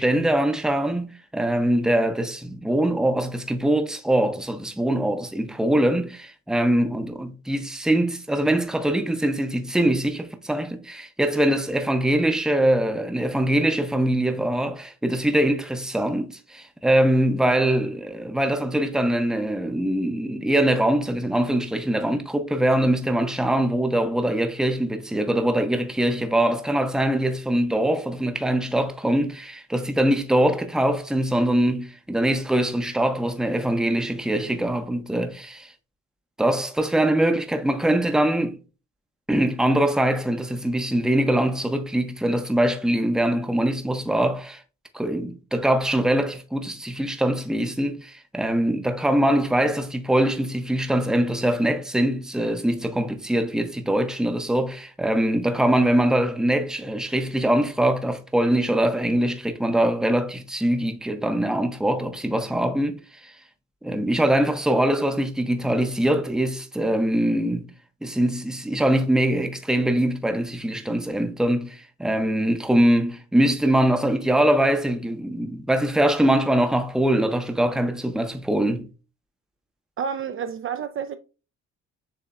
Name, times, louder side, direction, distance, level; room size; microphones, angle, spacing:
voice 1, 0.0-35.7 36.4-38.6 39.3-44.6 44.9-63.3 63.8-67.7 68.0-78.9, right 1 dB, ahead, 0.6 m, -23 dB
voice 2, 80.0-81.2, right 7 dB, 45° right, 0.4 m, -29 dB
6.8 x 3.2 x 2.4 m
cardioid pair, 90°, 30 cm